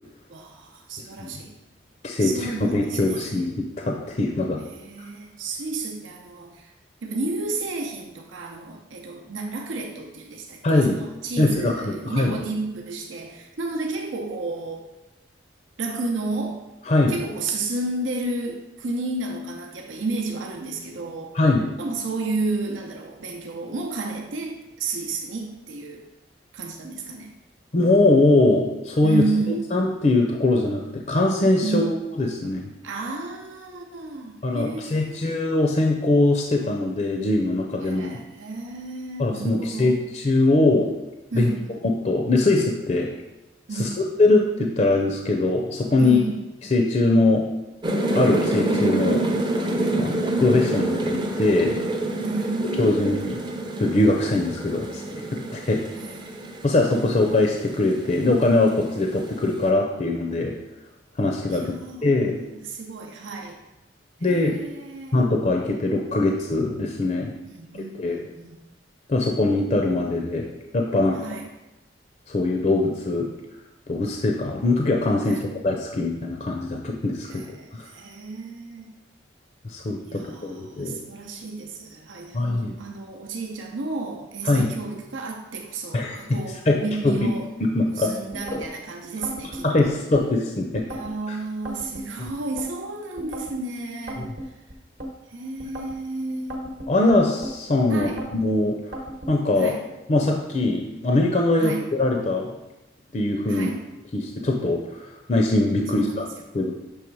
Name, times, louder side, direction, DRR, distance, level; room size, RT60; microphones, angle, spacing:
voice 1, 0.3-1.5 2.2-3.3 4.7-6.7 7.0-14.8 15.8-16.6 17.1-21.3 21.8-26.0 26.5-27.3 29.0-29.8 31.6-32.0 32.8-35.5 37.8-40.0 41.3-41.7 43.7-44.1 46.0-46.4 52.2-53.4 55.9-57.2 61.5-63.6 64.3-65.2 67.4-68.6 71.1-71.5 75.3-75.5 77.3-79.0 80.0-87.5 87.9-90.0 90.8-94.3 95.3-96.7 97.9-98.2 99.6-99.9 101.6-101.9 103.5-103.8 105.9-106.4, right 3 dB, 85° right, 2 dB, 0.7 m, -32 dB
voice 2, 2.0-4.6 10.6-11.0 11.4-12.4 16.9-17.1 21.3-21.7 27.7-32.7 34.4-38.1 39.2-40.9 41.3-41.5 41.8-43.1 43.8-43.9 44.2-46.2 46.7-47.5 48.1-49.3 50.0-50.1 50.4-51.8 52.8-53.2 53.8-55.8 56.6-60.5 61.2-61.8 62.0-62.4 64.2-64.6 65.1-67.3 68.0-68.2 69.1-71.2 72.3-73.3 73.9-77.4 79.6-81.0 82.3-82.7 84.5-84.7 85.9-86.4 86.7-87.3 87.6-88.1 88.5-88.6 89.6-90.8 92.2-92.3 96.9-98.8 99.3-99.7 100.1-102.5 103.1-103.7 104.1-106.2 106.5-106.7, left 2 dB, 35° left, 1 dB, 0.5 m, -22 dB
sound 1, 47.8-59.7, right 1 dB, 25° right, 0.5 m, -27 dB
sound 2, 88.3-88.7 89.2-90.3 90.7-91.2 91.6-92.7 93.2-93.6 94.1-95.1 95.6-96.0 96.5-97.6 98.0-98.4 98.9-99.4, right 1 dB, 60° right, 1.0 m, -36 dB
6.3 x 3.3 x 4.6 m, 0.98 s
head